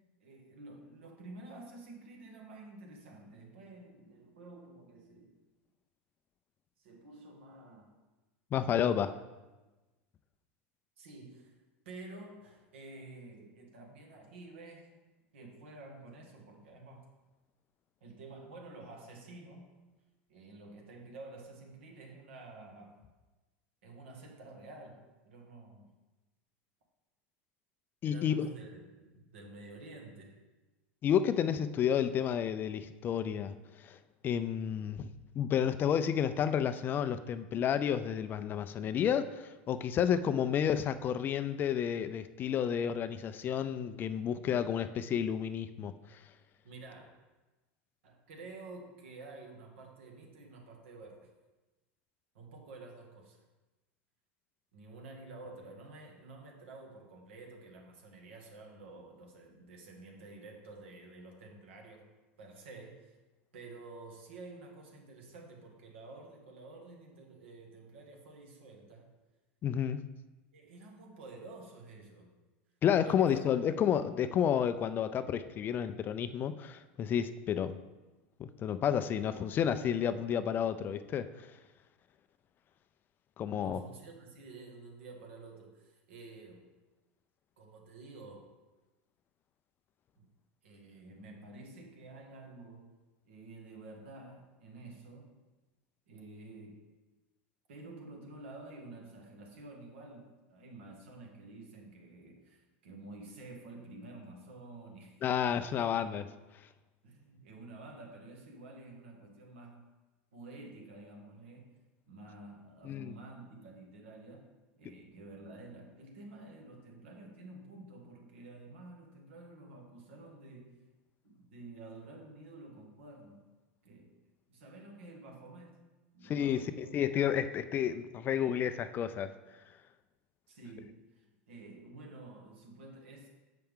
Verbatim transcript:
eh, lo- los primeros Assassin's Creed eran más interesantes. Después el juego como que se, se puso más... Más falopa. Sí, pero eh, eh, también ahí ves que juegan con eso, porque además el tema, bueno, los asesinos, eh, lo que está inspirado en Assassin's Creed es una, es una secta real, pero no, Y, eran unos y, del, del Medio Oriente. y vos que tenés estudiado el tema de, de la historia, em, pero no te voy a decir que no están relacionados los templarios desde el ma- la masonería, o quizás es como medio esa corriente de, de estilo de organización que en búsqueda como una especie de iluminismo. Mira, creo que hay una parte de mito y una parte de verdad, un poco de las dos cosas. Ni una ni la otra. No me, no me trago por completo que la masonería sean lo- los eh, descendientes directos de, de los templarios per se, pero sí hay una cosa interesante porque la orden, con la orden inter- eh, templaria fue disuelta. Ujú. eh, Eran muy poderosos ellos. Claro, es como, Había... disol- es como, es como cuando acá prohibieron el peronismo, decís, pero esto no pasa así, no funciona así el día, un día para otro, ¿viste? No Como, funciona así de, de un día para el otro. Eh, Como te digo, eh, me parece que hay algo eh, de verdad en eso. eh, Pero por otro lado hay una exageración. Igual hay masones que dicen que, que Moisés fue el primer masón y, y nada, es una cosas. banda. Es una banda, pero eso igual es una cuestión más poética, digámosle, más Mm. romántica, literaria, eh, que verdadera. El tema de los templarios tiene un punto, porque además a los templarios los acusaron de, de adorar un ídolo con cuernos. Que, ¿sabés lo que es el Baphomet? Sí, sí, Lo, sí, estoy, est- estoy, re googleé esas cosas. Sí, eh, bueno, supuestamente es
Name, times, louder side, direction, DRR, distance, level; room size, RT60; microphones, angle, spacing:
voice 1, 0.2-5.3 6.8-8.0 8.8-9.1 11.0-11.6 11.8-14.9 15.3-17.1 18.0-19.7 20.3-23.0 23.8-25.9 28.0-30.4 46.6-47.1 48.0-51.3 52.3-53.4 54.7-62.1 62.4-63.2 63.5-69.1 70.5-72.3 73.0-73.5 83.5-86.7 87.6-88.5 90.1-90.3 90.6-93.0 93.2-95.3 96.1-96.8 97.7-105.2 107.0-109.9 110.3-111.8 112.1-120.9 121.2-123.5 123.8-125.8 126.1-127.0 130.5-133.3, right 2 dB, 85° right, 1 dB, 1.7 m, -50 dB
voice 2, 8.5-9.1 28.0-28.5 31.0-34.0 34.2-35.1 35.4-46.2 69.6-70.1 72.8-77.8 78.4-81.5 83.4-83.8 105.2-106.3 112.9-113.1 126.2-129.3, left 9 dB, 30° left, 11 dB, 0.3 m, -31 dB
7.6 x 5.6 x 3.6 m, 1.1 s
supercardioid pair, 120°, 6 cm